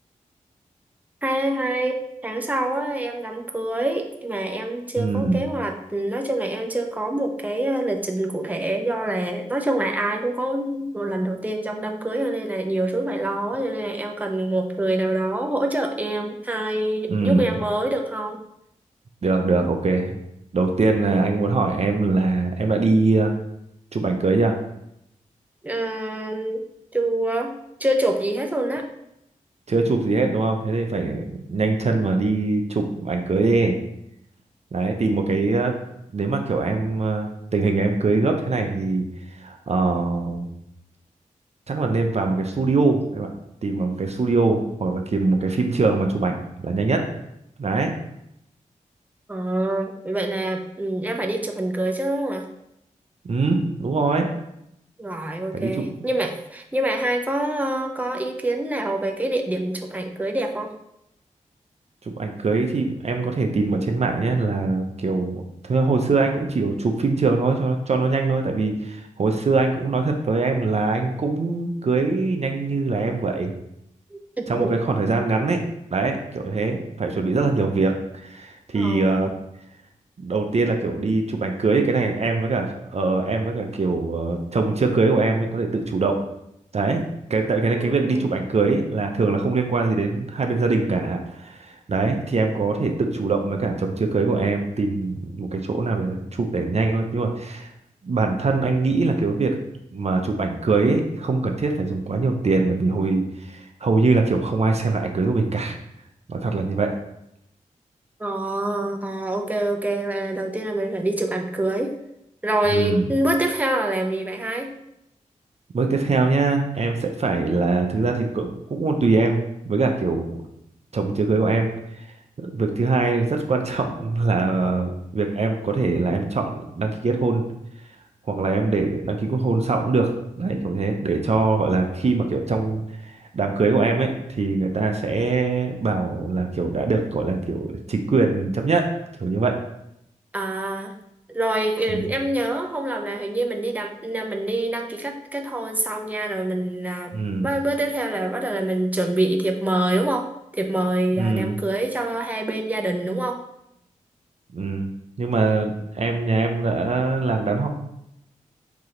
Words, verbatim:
Hai hai tháng sau á em đám cưới mà em chưa có kế Ừ. hoạch, nói chung là em chưa có một cái ờ, lịch trình cụ thể, do là nói chung là ai cũng có một lần đầu tiên trong đám cưới, cho nên là nhiều thứ phải lo á, cho nên là em cần một người nào đó hỗ trợ em, ai Ừ. giúp em với được không? Được, được, ok. Đầu tiên là anh muốn hỏi em là em đã đi ờ, chụp ảnh cưới chưa? Ờ, chưa chưa chụp gì hết luôn á. Chưa chụp gì hết đúng không? Thế thì phải nhanh chân mà đi chụp ảnh cưới đi. Đấy, tìm một cái ờ, nếu mà kiểu em ờ, tình hình em cưới gấp thế này thì ờ, chắc là nên vào một cái studio các bạn, tìm một cái studio hoặc là tìm một cái phim trường mà chụp ảnh là nhanh nhất. Đấy. Ờ, vậy là ừ, em phải đi chụp hình cưới chứ đúng không ạ? Ừ, đúng rồi. Rồi, ok. Phải đi chụp. Nhưng mà nhưng mà hai có có ý kiến nào về cái địa điểm chụp ảnh cưới đẹp không? Chụp ảnh cưới thì em có thể tìm ở trên mạng nhé, là kiểu thưa hồi xưa anh cũng chỉ chụp phim trường thôi cho, cho nó nhanh thôi, tại vì hồi xưa anh cũng nói thật với em là anh cũng cưới nhanh như là em vậy, trong một cái khoảng thời gian ngắn ấy. Đấy, kiểu thế phải chuẩn bị rất là nhiều việc. Ờ, Thì ờ, đầu tiên là kiểu đi chụp ảnh cưới, cái này em với cả ờ, em với cả kiểu ờ, chồng chưa cưới của em ấy có thể tự chủ động. Đấy, cái tại cái cái việc đi chụp ảnh cưới ấy là thường là không liên quan gì đến hai bên gia đình cả. Đấy, thì em có thể tự chủ động với cả chồng chưa cưới của em tìm một cái chỗ nào để chụp để nhanh thôi. Nhưng mà bản thân anh nghĩ là cái việc mà chụp ảnh cưới ấy, không cần thiết phải dùng quá nhiều tiền, bởi vì hồi hầu như là kiểu không ai xem lại ảnh cưới của mình cả, nói thật là như vậy. ờ, ờ, ok ok, vậy là đầu tiên là mình phải đi chụp ảnh cưới. Rồi Ừ. bước tiếp theo là làm gì vậy hai? Bước tiếp theo nhá, em sẽ phải là thực ra thì cũng, cũng còn tùy em với cả kiểu chồng chưa cưới của em. Việc thứ hai rất quan trọng là việc em có thể là em chọn đăng ký kết hôn, hoặc là em để đăng ký kết hôn sau cũng được. Đấy, kiểu thế để cho gọi là khi mà kiểu trong đám cưới của em ấy thì người ta sẽ bảo là kiểu đã được gọi là kiểu chính quyền chấp nhận, kiểu như vậy. À, rồi ừ, Ừ. em nhớ không lầm là hình như mình đi đăng mình đi đăng ký kết kết hôn xong nha, rồi mình à, Ừ. bước bước tiếp theo là bắt đầu là mình chuẩn bị thiệp mời đúng không? Thiệp mời Ừ. à, đám cưới cho hai bên gia đình đúng không? Ừ. Nhưng mà em nhà em đã làm đám hỏi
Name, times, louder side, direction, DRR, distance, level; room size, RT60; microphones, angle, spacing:
voice 1, 1.2-18.4 25.6-26.6 26.9-28.8 49.3-52.4 55.0-60.7 74.1-74.7 78.8-79.3 87.7-88.3 108.2-111.9 112.4-114.7 140.3-140.9 141.3-147.1 147.4-150.2 150.5-153.4, right 1 dB, 10° right, 3 dB, 0.7 m, -25 dB
voice 2, 5.0-5.4 17.1-17.4 19.2-20.2 20.5-23.3 23.9-24.6 29.7-33.8 34.7-35.7 36.1-39.0 39.4-40.5 41.7-43.3 43.6-47.0 47.6-47.9 53.2-54.3 55.5-55.9 62.0-73.5 74.5-75.6 75.9-79.3 80.2-86.2 86.7-97.7 98.0-99.5 99.9-105.8 106.3-107.0 112.7-113.0 115.7-119.4 119.7-120.4 120.9-122.1 122.4-127.4 128.3-130.1 130.4-138.9 139.2-139.6 141.9-142.1 147.1-147.5 151.1-151.5 154.5-154.9 155.2-157.7, right 3 dB, 50° right, 4 dB, 0.6 m, -22 dB
4.8 x 2.9 x 3.8 m, 0.80 s
cardioid pair, 45°, 14 cm